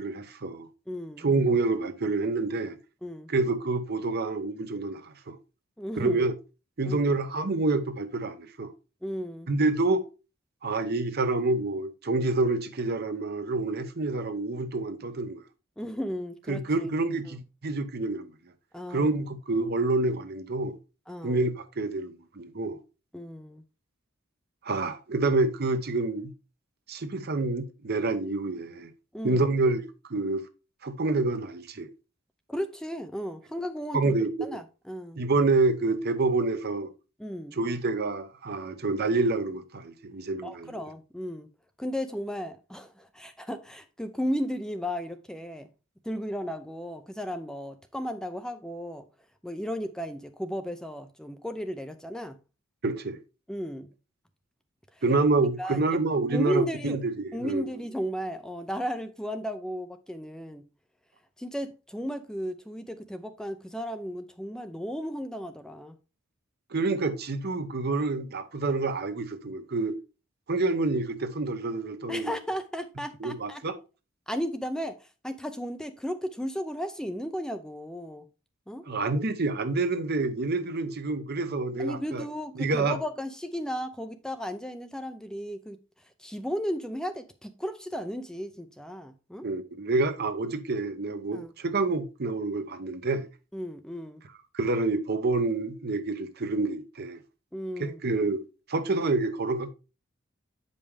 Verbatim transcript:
를 했어. 음. 좋은 공약을 발표를 했는데 음. 그래서 그 보도가 한 오 분 정도 나갔어. 그러면 윤석열은 아무 공약도 발표를 안 했어. 음. 근데도 아, 이, 이 사람은 뭐 정지선을 지키자라는 말을 오늘 했습니다라고 오 분 동안 떠드는 거야. 음, 그, 그런 그런 게 기, 기계적 균형이란 말이야. 어. 그런 그, 그 언론의 관행도 어. 분명히 바뀌어야 되는 부분이고. 음. 아, 그다음에 그 지금 십이 삼 내란 이후에 음. 윤석열 그 석방된 건 알지? 그렇지. 어, 한강공원 있잖아. 어. 이번에 그 대법원에서 음. 조이대가 아, 저 날리려고 그런 것도 알지? 이재명 어, 날리려. 그럼. 음. 근데 정말 그 국민들이 막 이렇게 들고 일어나고 그 사람 뭐 특검한다고 하고 뭐 이러니까 이제 고법에서 좀 꼬리를 내렸잖아. 그렇지. 음. 그나마 그러니까 그나마 우리나라 국민들이 국민들이, 국민들이 음. 정말 어, 나라를 구한다고밖에는 진짜 정말 그 조이대 그 대법관 그 사람은 정말 너무 황당하더라. 그러니까 지도 그걸 나쁘다는 걸 알고 있었던 거야. 그 황gel문 읽을 때 손 덜덜덜 떠는 거 그거 봤어? 아니 그다음에 아니 다 좋은데 그렇게 졸속으로 할 수 있는 거냐고. 어? 안 되지 안 되는데 얘네들은 지금 그래서 내가 아니 그래도 그 네가 대법관 식이나 거기다가 앉아 있는 사람들이 그 기본은 좀 해야 돼. 부끄럽지도 않은지 진짜. 어? 응, 내가 아 어저께 내가 뭐 응. 최강욱 나오는 걸 봤는데 응, 응. 그 사람이 법원 얘기를 들은 게 있대. 응. 그, 그 서초동에 이렇게 걸어가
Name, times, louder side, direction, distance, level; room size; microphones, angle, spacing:
voice 1, 0.0-0.7 1.2-2.8 3.3-5.4 5.9-6.3 6.8-8.7 9.5-10.0 10.6-15.4 16.5-18.3 18.9-20.8 21.2-22.8 24.6-26.3 26.9-28.9 29.2-30.4 30.8-31.9 33.9-34.3 35.2-36.9 37.5-40.7 52.8-53.2 55.0-57.7 66.7-70.0 70.5-72.3 73.2-73.8 78.9-82.2 82.6-83.0 89.4-93.3 94.5-97.2 97.8-98.4 98.7-99.7, right 3 dB, 50° right, 0.8 m, -27 dB
voice 2, 0.9-1.3 3.0-3.3 5.8-6.2 6.8-7.1 9.0-9.5 15.8-16.6 18.7-19.1 21.1-21.4 23.1-23.6 29.1-29.4 32.5-35.2 37.2-37.6 40.4-41.5 41.8-45.7 46.0-49.1 49.4-52.4 53.5-53.9 54.9-55.0 55.6-56.0 56.3-57.0 57.3-60.6 61.4-66.0 72.1-73.6 74.3-78.3 78.7-78.8 81.8-85.8 86.2-89.5 91.3-91.5 93.5-94.2 97.5-98.0, equal, 5° left, 0.5 m, -34 dB
8.3 x 5.3 x 3.3 m
head